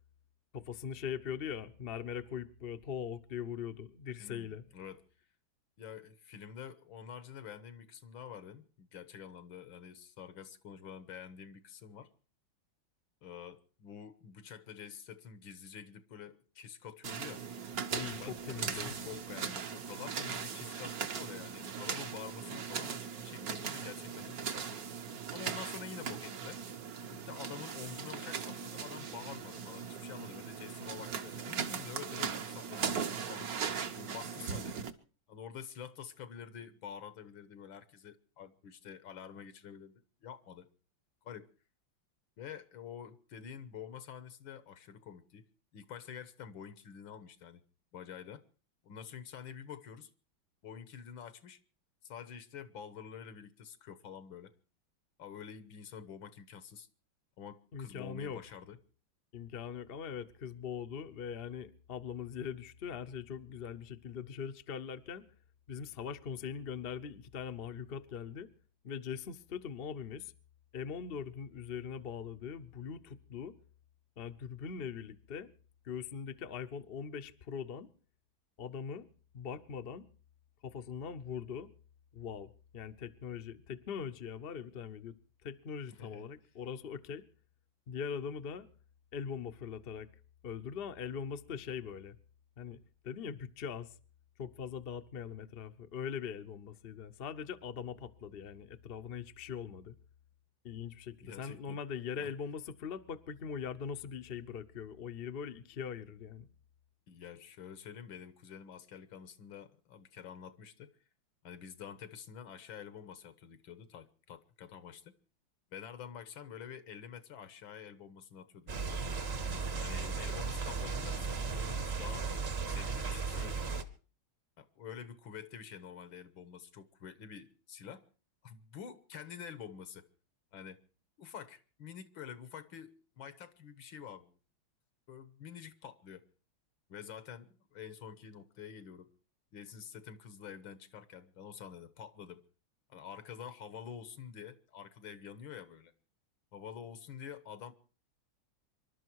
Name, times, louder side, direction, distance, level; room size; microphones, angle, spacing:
voice 1, 0.5-4.6 17.9-18.9 57.7-58.4 59.3-65.2 65.7-68.5 68.8-70.3 70.7-73.6 74.2-75.5 75.8-77.9 78.6-79.1 79.3-80.1 80.6-81.7 82.1-85.1 85.4-87.2 87.9-88.7 89.1-90.1 90.4-92.2 92.6-92.8 93.0-93.9 94.4-99.9 100.6-106.5, left 7 dB, 50° left, 0.7 m, -41 dB
voice 2, 4.2-5.0 5.8-12.1 13.2-17.4 18.2-24.8 25.3-26.6 27.1-33.5 34.0-34.8 35.3-40.7 41.2-41.5 42.4-45.5 45.7-47.6 47.9-48.4 48.8-50.1 50.6-51.6 52.0-54.5 55.2-56.9 57.4-58.8 85.9-86.2 101.2-101.8 102.2-102.3 107.1-110.9 111.4-115.1 115.7-119.0 119.8-123.9 124.6-128.0 128.4-130.1 130.5-130.8 131.2-134.4 135.1-136.2 136.9-139.1 139.5-142.4 142.9-145.9 146.5-147.7, left 8 dB, 80° left, 1.9 m, -48 dB
sound 1, 17.0-34.9, right 6 dB, 55° right, 1.4 m, -39 dB
sound 2, 118.7-123.8, right 4 dB, 40° right, 1.2 m, -36 dB
26.0 x 12.0 x 4.6 m
omnidirectional pair, 2.1 m